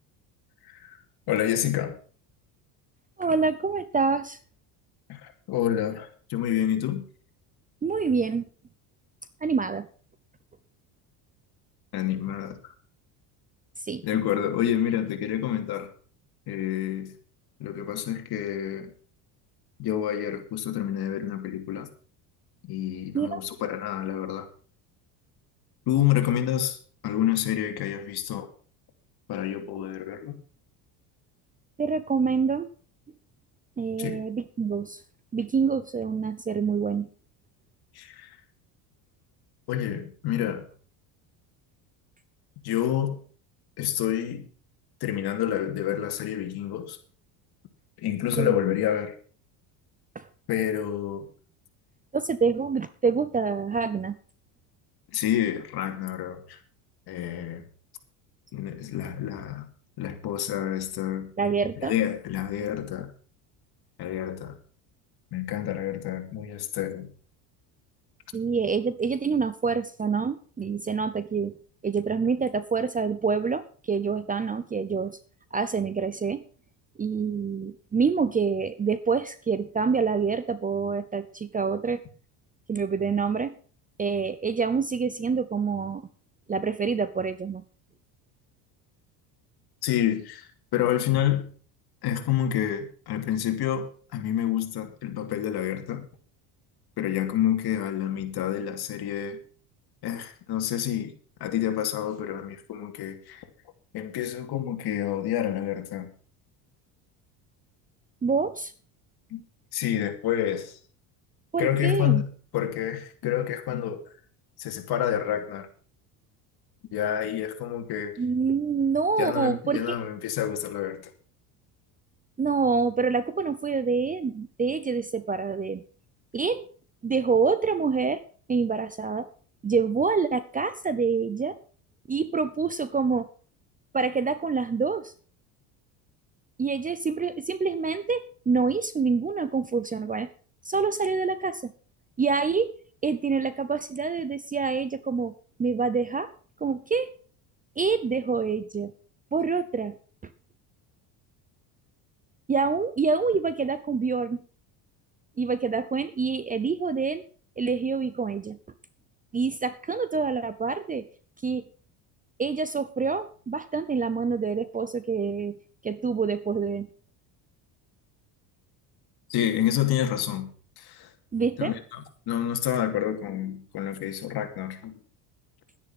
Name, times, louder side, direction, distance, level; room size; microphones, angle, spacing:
voice 1, 0.6-1.0 1.3-2.0 5.1-7.0 11.9-12.7 14.0-15.9 16.5-17.1 17.6-18.9 19.8-21.9 22.6-24.5 25.9-26.8 27.0-28.5 29.3-30.4 34.0-34.2 37.9-38.4 39.7-40.6 42.6-43.2 43.8-44.5 45.0-47.0 48.0-49.1 50.5-51.3 55.1-56.6 57.1-57.6 58.5-59.7 60.0-61.3 61.8-63.1 64.0-64.6 65.3-67.1 89.8-91.5 92.0-96.0 97.0-99.4 100.0-101.1 101.4-103.5 103.9-106.1 109.3-109.4 109.7-110.8 111.6-114.1 114.6-115.7 116.9-118.2 119.2-121.0 169.3-170.5 170.8-171.1 171.6-175.0, left 11 dB, 55° left, 2.7 m, -28 dB
voice 2, 3.2-4.4 7.8-8.4 9.4-9.9 13.8-14.0 23.1-23.4 31.8-32.7 33.8-35.0 35.3-37.1 48.3-48.6 50.1-50.2 52.1-54.2 61.4-61.9 68.3-71.5 71.8-75.2 75.5-76.4 77.0-82.0 82.7-83.5 84.0-86.0 86.5-87.6 108.2-108.7 111.5-112.2 118.2-120.0 122.4-125.8 126.3-126.6 127.0-128.2 128.5-129.3 129.6-131.6 132.1-133.3 133.9-135.1 136.6-140.3 140.6-141.7 142.2-142.7 143.0-145.3 145.6-146.3 146.6-147.1 147.8-148.9 149.3-150.0 152.5-154.4 155.4-157.2 157.6-158.6 159.3-161.1 161.4-161.6 162.4-165.6 165.8-166.9 171.3-171.7, right 5 dB, 20° right, 0.7 m, -26 dB
11.0 x 10.0 x 6.0 m
cardioid pair, 120°, 46 cm